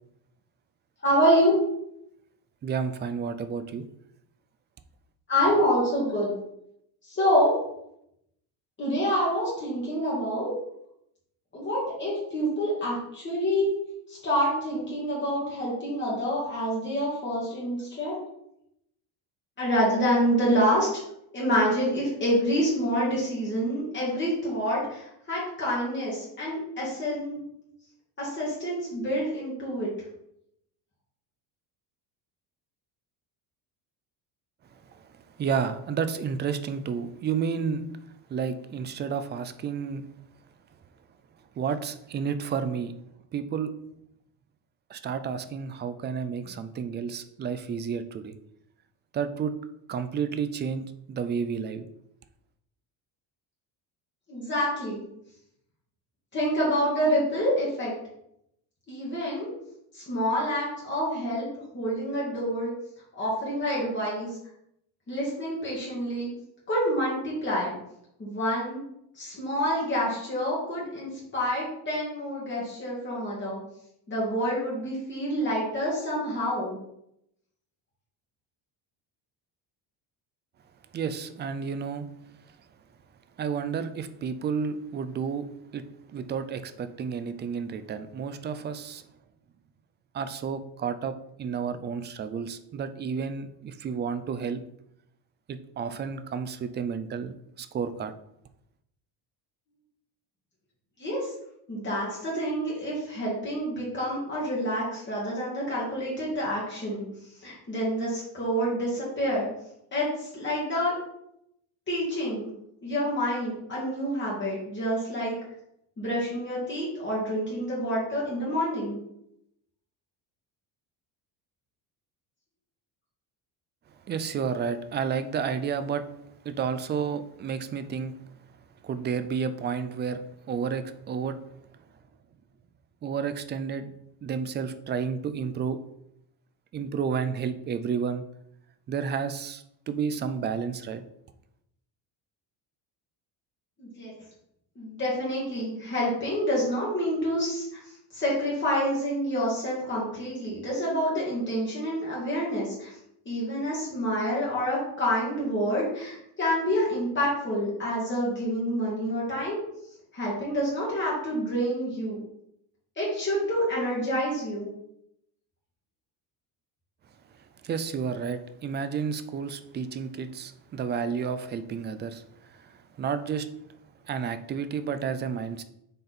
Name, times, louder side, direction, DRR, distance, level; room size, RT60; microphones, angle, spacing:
voice 1, 1.0-1.6 5.3-6.3 7.0-7.6 8.8-10.5 11.5-13.7 14.1-18.2 19.6-21.0 21.3-27.4 28.2-29.9 54.3-55.0 56.3-58.0 58.9-59.5 59.9-61.5 61.7-62.7 63.2-64.4 65.1-66.3 66.7-67.8 68.2-68.8 69.2-73.6 74.1-76.7 101.0-101.3 101.7-107.1 107.4-109.5 109.9-110.9 111.9-112.5 112.8-115.4 116.0-119.0 143.8-144.1 144.8-147.8 148.1-152.9 153.3-159.6 160.1-162.2 163.0-164.7, equal, 25° left, -6 dB, 2.2 m, -27 dB
voice 2, 2.6-3.8 35.4-37.8 38.3-40.1 41.6-42.9 43.3-43.7 44.9-48.3 49.1-49.5 49.9-51.9 80.9-82.1 83.4-85.5 85.7-85.9 86.1-89.0 90.1-94.6 95.5-98.1 124.1-126.0 126.4-128.1 128.8-130.2 130.5-131.4 133.0-133.9 134.2-135.8 136.7-138.2 138.9-141.0 167.6-172.2 172.5-172.7 173.0-173.5 174.1-175.6, right 6 dB, 25° right, 12 dB, 0.3 m, -31 dB
6.6 x 4.2 x 4.2 m, 0.78 s
cardioid pair, 145°, 43 cm